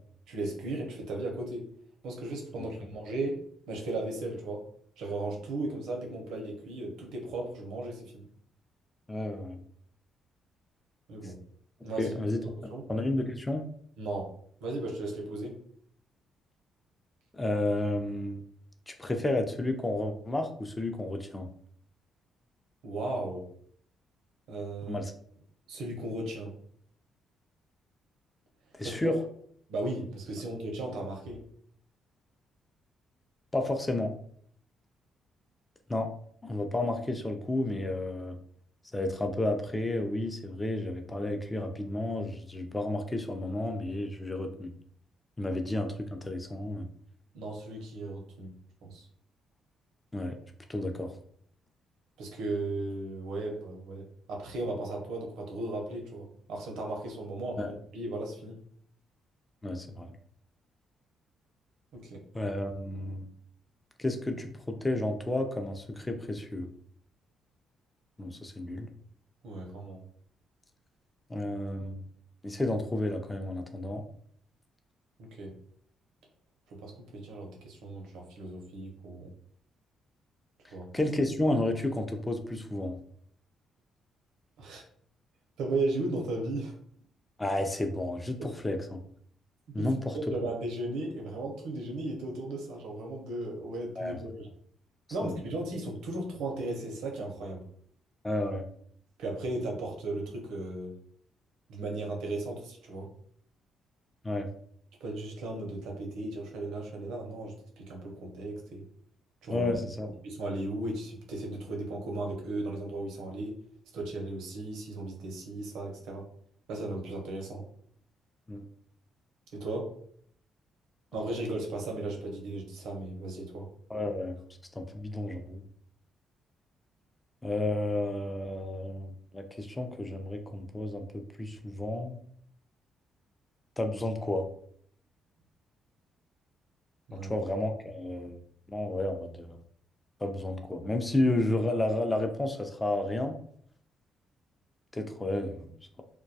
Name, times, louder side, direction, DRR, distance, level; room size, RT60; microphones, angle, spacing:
voice 1, 0.3-1.7 2.0-3.4 3.7-4.6 5.0-8.3 11.1-11.4 11.8-12.1 12.4-12.8 14.0-14.3 14.6-15.6 22.8-23.5 24.5-25.0 25.7-26.5 28.8-29.2 29.7-31.4 47.3-48.6 48.8-49.1 52.2-58.6 61.9-62.2 69.4-70.0 75.2-75.6 76.7-79.3 80.7-80.9 84.6-84.8 85.6-86.7 89.8-89.9 90.1-94.5 95.1-97.6 99.2-100.9 101.7-103.1 105.0-108.9 109.4-109.7 110.2-113.6 113.9-116.2 116.7-117.6 119.5-119.9 121.1-123.7 137.1-137.3, right 2 dB, 85° right, 1 dB, 0.6 m, -36 dB
voice 2, 9.1-9.6 12.0-12.4 12.9-13.6 17.3-18.4 18.9-21.5 24.9-25.1 28.8-29.2 33.5-34.1 35.9-36.1 36.4-38.4 38.9-44.7 45.4-46.9 50.1-50.4 50.7-51.1 57.6-57.7 59.6-60.1 62.3-63.3 64.0-66.7 68.2-68.9 71.3-72.0 72.4-74.1 80.9-83.0 87.4-89.0 89.7-90.2 94.0-94.2 95.2-95.3 98.2-98.6 104.2-104.5 109.5-110.1 118.5-118.6 123.9-124.4 124.7-125.6 127.4-132.2 133.8-134.5 137.1-138.4 138.7-139.6 140.2-143.4 144.9-145.7, left 1 dB, 15° left, 5 dB, 0.4 m, -31 dB
2.2 x 2.2 x 2.6 m, 0.62 s
cardioid pair, 90°, 0 cm